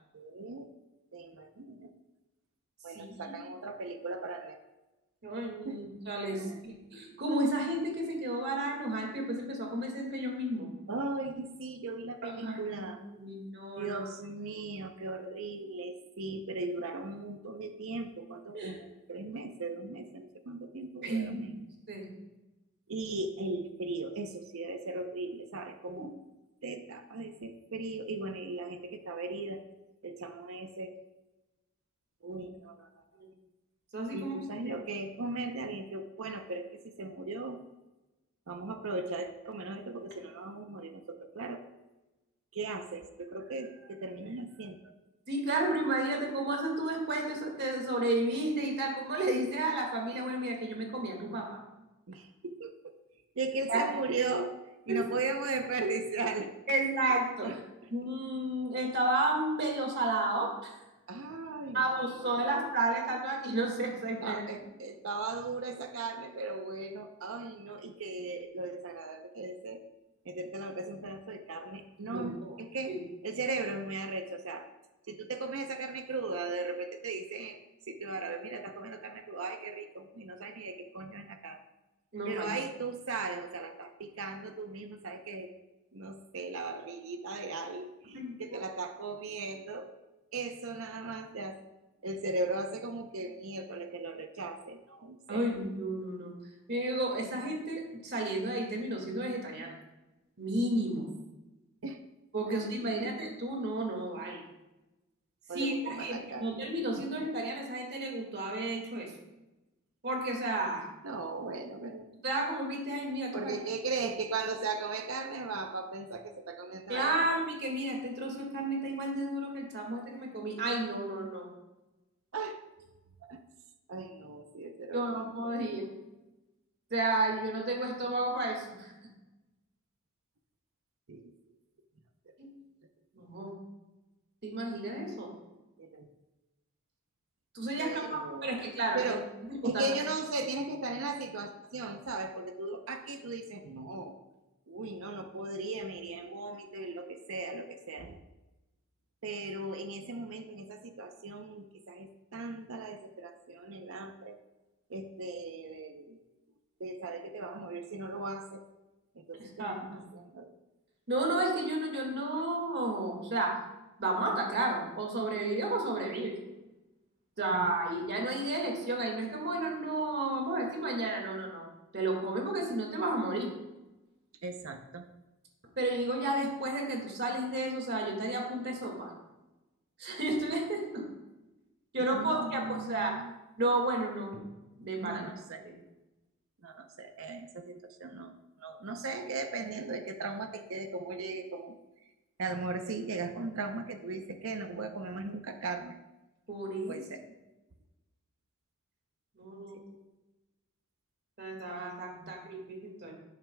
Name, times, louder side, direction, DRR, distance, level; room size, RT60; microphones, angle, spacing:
voice 1, 0.1-0.7 1.1-1.9 2.8-4.6 5.6-5.8 6.3-6.7 10.9-13.0 13.8-21.5 22.9-26.1 26.6-29.7 30.0-31.0 32.2-32.9 34.1-36.7 37.0-37.6 38.5-41.7 42.5-44.9 52.1-52.9 53.4-54.6 54.9-56.5 57.4-57.6 61.1-62.6 64.2-69.8 70.2-72.9 73.2-74.7 75.1-77.6 77.9-81.6 82.2-85.5 85.9-89.9 90.3-91.6 92.0-95.4 101.8-102.0 102.4-102.6 103.0-103.1 105.5-106.5 111.0-112.1 113.3-117.2 122.3-122.6 123.2-123.4 123.9-125.9 131.1-131.3 135.8-136.1 137.8-138.6 138.9-139.3 139.6-144.2 144.7-148.2 149.2-154.4 154.9-156.2 156.8-158.6 159.1-160.5 167.5-167.7 174.4-175.0 182.1-183.3 185.0-185.7 186.6-191.8 192.4-195.9 196.9-197.2 202.2-202.3, right 3 dB, 65° right, 7 dB, 0.7 m, -38 dB
voice 2, 3.0-3.4 5.2-10.7 12.2-12.8 13.2-14.1 18.5-18.7 21.0-21.3 21.9-22.0 26.0-26.1 33.9-34.3 45.3-51.6 53.7-53.9 54.9-55.0 56.7-57.5 57.9-60.8 61.7-64.4 72.1-72.6 72.9-73.0 82.1-82.5 88.1-88.6 95.3-96.3 96.7-99.8 100.4-101.1 102.3-104.4 105.5-105.7 106.0-109.1 110.0-110.9 112.2-113.5 116.9-121.5 124.9-125.9 126.9-128.9 132.4-132.5 133.1-133.5 134.4-135.3 137.5-139.2 139.5-139.9 159.4-159.8 161.1-163.6 164.0-166.4 167.4-171.7 171.9-173.5 175.8-179.1 180.0-181.1 181.9-183.1 183.6-184.4 184.8-185.3 196.5-197.0 199.4-199.9 201.4-203.1, right 2 dB, 50° right, 1 dB, 1.9 m, -32 dB
11.5 x 9.4 x 2.2 m, 1.0 s
head